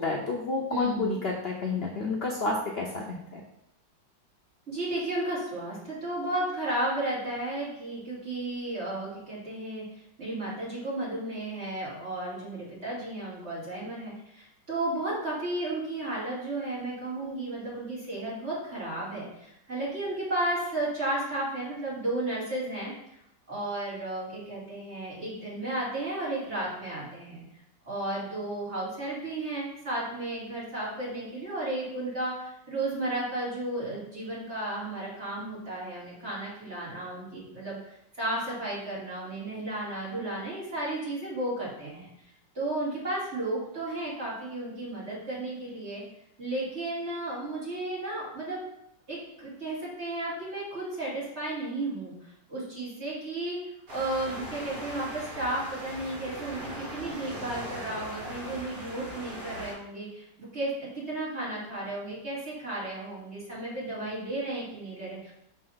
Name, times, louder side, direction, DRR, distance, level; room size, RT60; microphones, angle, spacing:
voice 1, 0.0-3.4, left 3 dB, 60° left, -1 dB, 0.6 m, -30 dB
voice 2, 0.7-1.1 4.7-9.9 10.2-22.9 23.5-27.4 27.8-42.1 42.5-46.0 46.4-48.6 49.1-52.1 52.5-53.6 53.9-65.3, right 2 dB, 35° right, -8 dB, 2.8 m, -33 dB
sound 1, 53.9-59.7, right 1 dB, 65° right, 2.8 m, -40 dB
6.0 x 3.3 x 5.6 m, 0.79 s
omnidirectional pair, 2.0 m